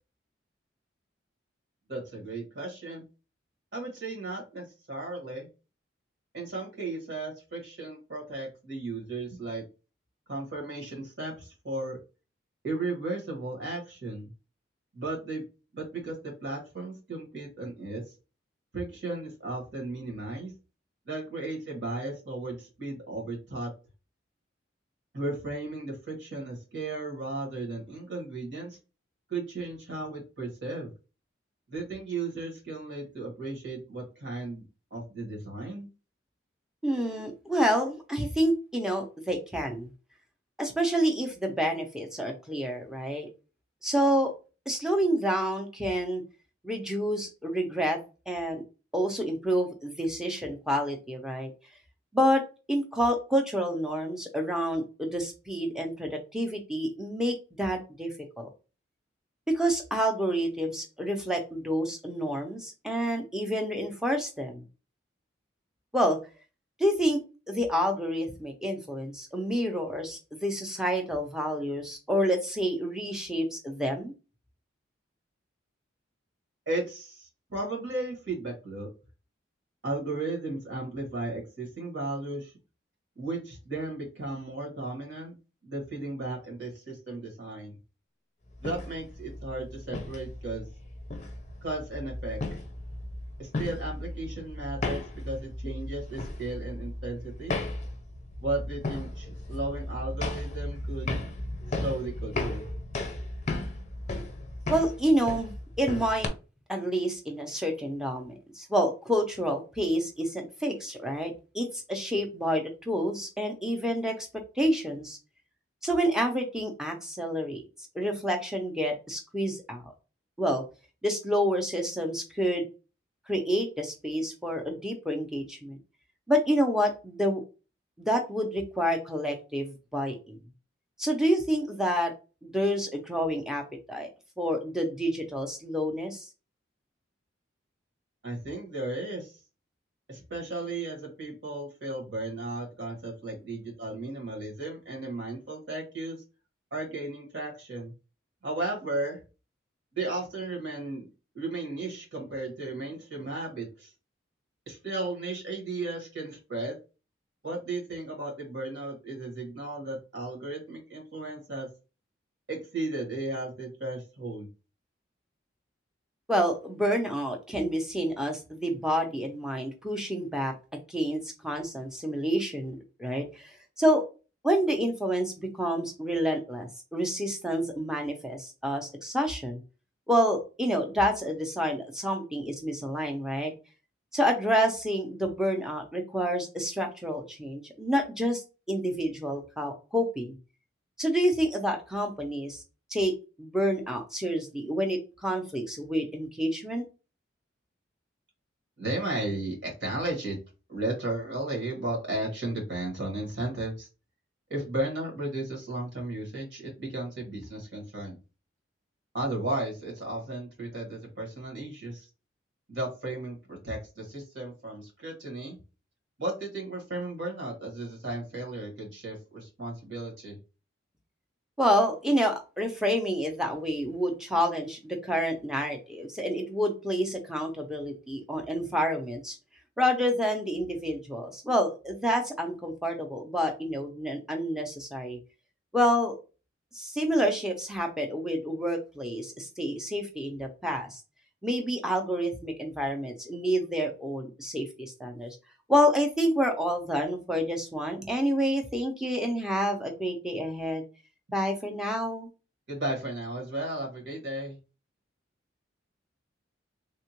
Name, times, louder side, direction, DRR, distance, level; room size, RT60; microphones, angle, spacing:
voice 1, 1.9-3.0 3.7-5.5 6.3-9.6 10.3-12.0 12.6-14.3 14.9-15.4 15.7-18.0 18.7-20.5 21.1-23.7 25.1-28.8 29.3-30.9 31.7-34.6 34.9-35.9 76.7-78.9 79.8-82.5 83.1-85.3 85.6-87.8 88.6-90.7 91.6-92.4 93.4-97.6 98.4-101.1 101.8-102.7 138.2-139.3 140.1-146.2 146.7-147.9 148.4-149.2 149.9-151.1 151.3-153.9 154.7-156.8 157.4-161.7 162.5-164.5 198.8-200.4 200.7-203.9 204.5-208.2 209.1-212.1 212.7-215.6 216.2-220.4 252.7-254.6, right 2 dB, 65° right, 0 dB, 1.5 m, -35 dB
voice 2, 36.8-39.9 40.6-43.3 43.8-44.3 44.7-46.2 46.6-48.0 48.3-48.6 48.9-51.5 52.1-52.4 52.7-58.1 58.4-58.5 59.5-64.6 65.9-66.2 66.8-67.2 67.5-74.1 104.7-105.5 105.8-106.3 106.7-114.3 114.6-115.2 115.8-117.6 117.9-119.9 120.4-120.6 121.0-122.7 123.3-125.8 126.3-127.4 128.0-130.4 131.0-132.1 132.4-133.6 133.9-134.1 134.4-136.3 166.3-170.5 170.9-174.0 174.4-179.6 180.1-183.5 184.1-188.4 188.7-190.4 191.0-192.6 192.9-193.1 193.4-196.8 221.6-229.4 229.8-235.2 235.7-236.2 236.7-241.0 241.4-245.4 245.7-250.8 251.3-252.3, equal, 5° right, 3 dB, 0.6 m, -28 dB
sound 1, 88.5-106.3, left 2 dB, 35° left, 0.5 m, -35 dB
3.5 x 2.4 x 2.9 m, 0.31 s
head